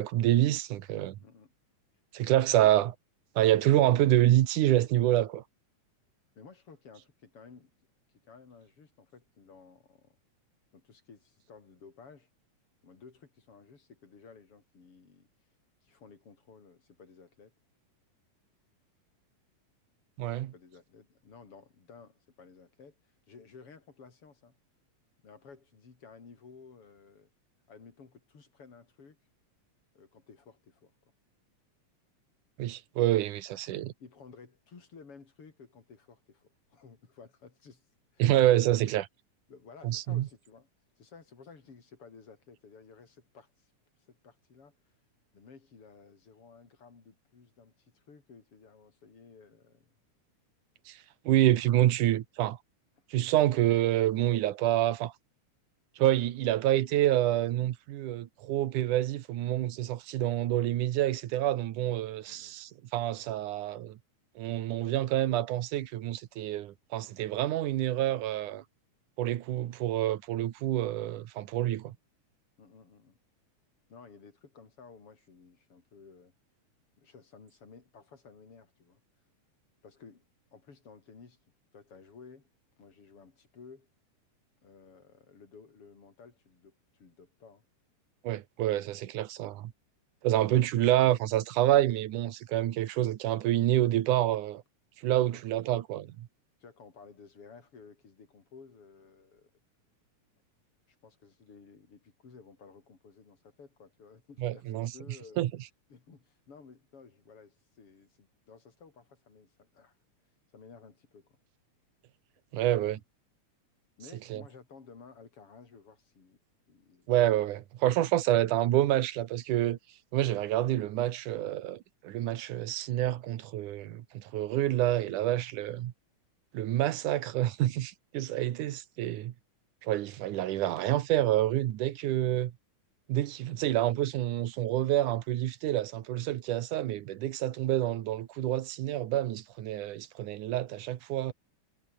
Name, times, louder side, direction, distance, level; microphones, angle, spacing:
voice 1, 0.0-1.2 2.1-2.9 3.4-5.4 20.2-20.5 32.6-33.9 38.2-39.1 39.8-40.3 50.9-51.0 51.3-52.6 53.1-55.1 56.0-64.0 64.4-68.6 69.2-72.0 88.2-89.7 90.2-94.6 95.0-96.3 104.4-104.9 105.4-105.5 112.5-113.0 114.3-114.4 117.1-119.8 120.1-125.9 126.5-129.3 129.8-132.5 133.1-141.3, right 13 dB, 80° right, 2.6 m, -27 dB
voice 2, 1.1-1.5 2.6-2.7 6.4-7.7 8.2-10.2 10.7-12.3 12.8-15.3 15.8-17.5 20.4-23.0 23.3-24.5 25.2-27.3 27.7-29.2 29.9-30.9 34.0-37.8 38.1-38.3 39.5-40.7 41.0-43.7 44.1-44.7 45.3-49.8 51.3-51.4 62.3-62.5 72.6-73.2 73.9-76.3 77.0-79.0 79.8-81.4 81.7-82.5 82.8-83.9 84.6-87.7 90.3-90.6 95.1-95.4 96.6-99.5 100.9-105.4 105.9-110.0 110.5-111.3 112.6-113.0 114.0-116.4 116.7-117.1 118.3-118.6 128.4-128.6, left 5 dB, 45° left, 4.8 m, -54 dB
omnidirectional pair, 3.6 m